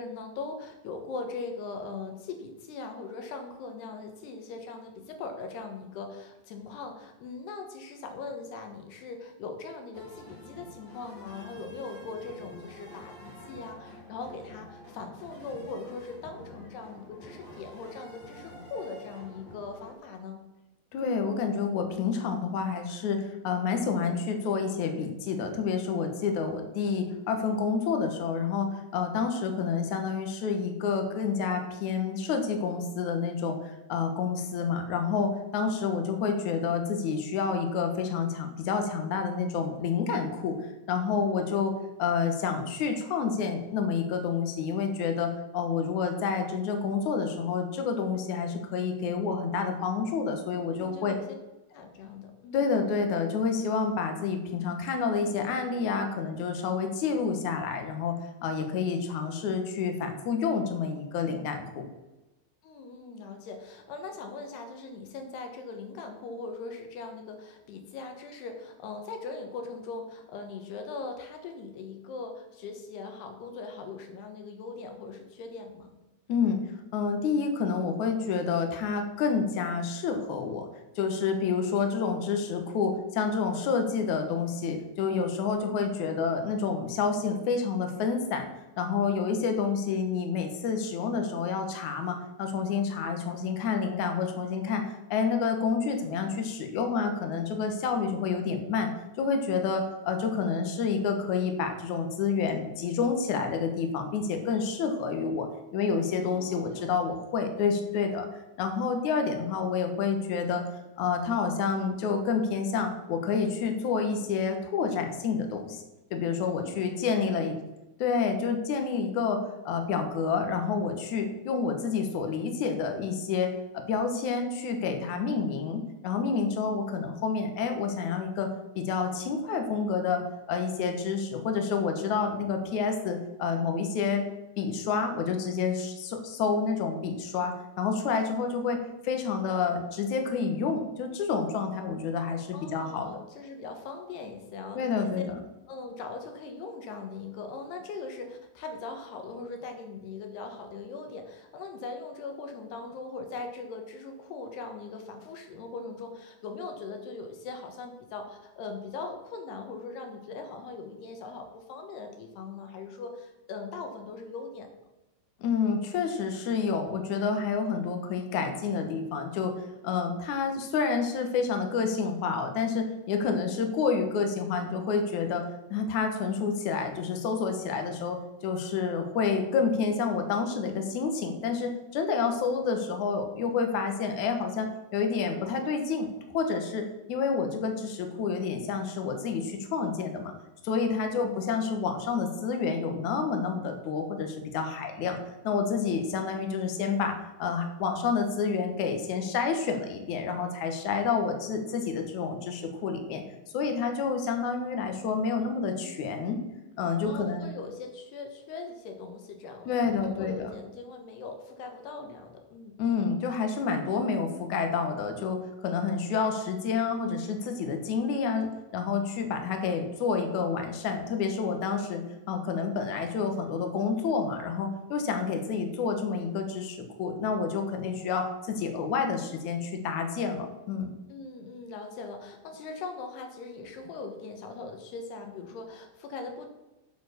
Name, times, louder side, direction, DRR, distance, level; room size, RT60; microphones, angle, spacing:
voice 1, 0.0-20.4 50.7-51.3 51.7-52.6 62.6-75.9 106.2-106.9 116.4-116.8 117.4-117.6 142.5-145.2 145.7-164.7 191.0-191.3 207.1-212.8 231.1-236.5, left 4 dB, 65° left, 5 dB, 3.0 m, -40 dB
sound 1, 9.9-19.9, left 1 dB, 30° left, 3.2 m, -48 dB
voice 2, 20.9-33.6 33.9-40.6 40.9-41.7 42.0-51.2 52.5-58.2 58.4-61.8 76.3-76.6 76.9-80.7 80.9-88.5 88.8-98.9 99.2-108.3 108.6-110.6 111.0-115.8 116.1-117.6 118.0-128.5 128.7-130.2 130.5-134.3 134.6-143.2 144.7-145.3 165.4-169.6 169.8-175.4 175.7-190.3 190.6-195.2 195.4-203.2 203.5-206.4 206.8-207.4 209.7-210.5 212.8-222.0 222.3-230.9, left 5 dB, 85° left, 5 dB, 1.6 m, -29 dB
8.0 x 7.9 x 6.8 m, 0.98 s
omnidirectional pair, 5.6 m